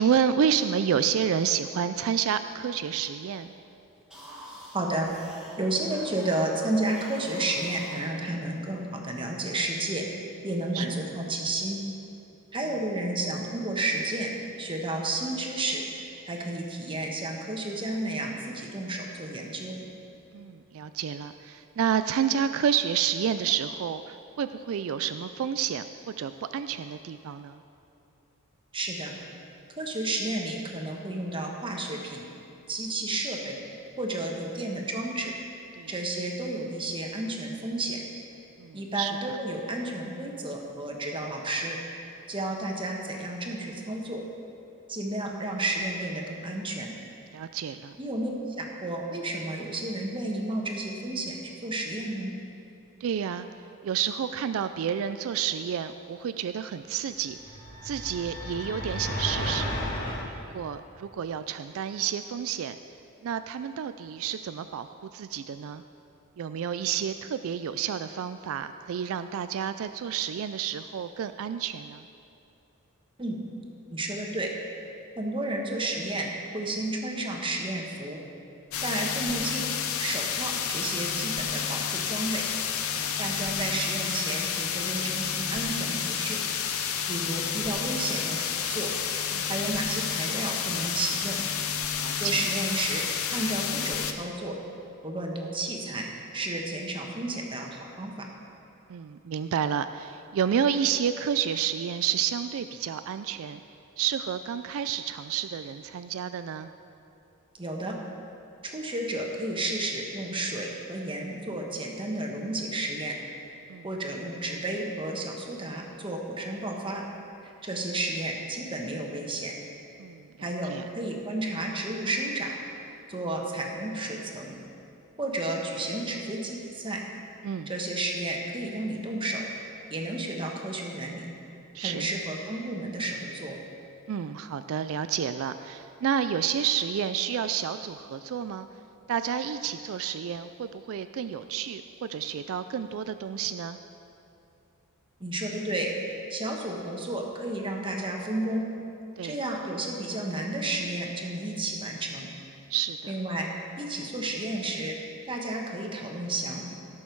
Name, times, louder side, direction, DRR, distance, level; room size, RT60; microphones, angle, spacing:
voice 1, 0.0-3.5 10.7-10.9 20.3-27.6 35.8-35.9 38.6-39.4 45.4-45.5 47.3-48.0 53.0-53.5 53.8-57.4 57.8-59.7 60.5-62.8 63.2-65.8 66.4-72.1 82.9-83.2 89.3-89.5 92.0-92.4 98.9-103.6 104.0-106.7 113.7-113.9 120.0-120.9 127.4-127.7 131.7-132.1 134.1-138.7 139.1-143.8 149.2-149.4 152.7-153.1, right 8 dB, 70° right, 11 dB, 0.3 m, -30 dB
sound 1, 4.0-8.7, equal, 5° right, 1.9 m, -46 dB
voice 2, 4.7-5.1 5.6-10.0 10.4-11.8 12.5-14.3 14.6-15.8 16.3-19.8 28.7-29.1 29.8-32.2 32.7-33.5 34.0-35.3 35.9-38.0 38.7-41.8 42.3-44.2 44.9-47.0 48.0-52.3 73.2-73.4 73.9-74.5 75.2-76.3 76.5-78.2 78.8-79.6 80.0-82.4 83.2-86.4 87.1-88.9 89.5-91.4 92.1-93.0 93.3-94.6 95.0-96.1 96.3-98.3 107.6-108.0 108.6-113.2 113.8-117.1 117.6-119.5 120.4-122.5 123.1-124.5 125.2-127.0 127.7-129.5 129.9-131.2 131.8-133.6 145.2-145.9 146.3-148.6 149.2-152.3 153.1-153.5 153.8-154.9 155.3-156.6, right 2 dB, 25° right, 1 dB, 1.2 m, -32 dB
sound 2, 57.4-60.3, left 1 dB, 40° left, 2.2 m, -33 dB
sound 3, 78.7-94.1, left 7 dB, 70° left, 0.7 m, -30 dB
17.0 x 6.4 x 4.6 m, 2.8 s
head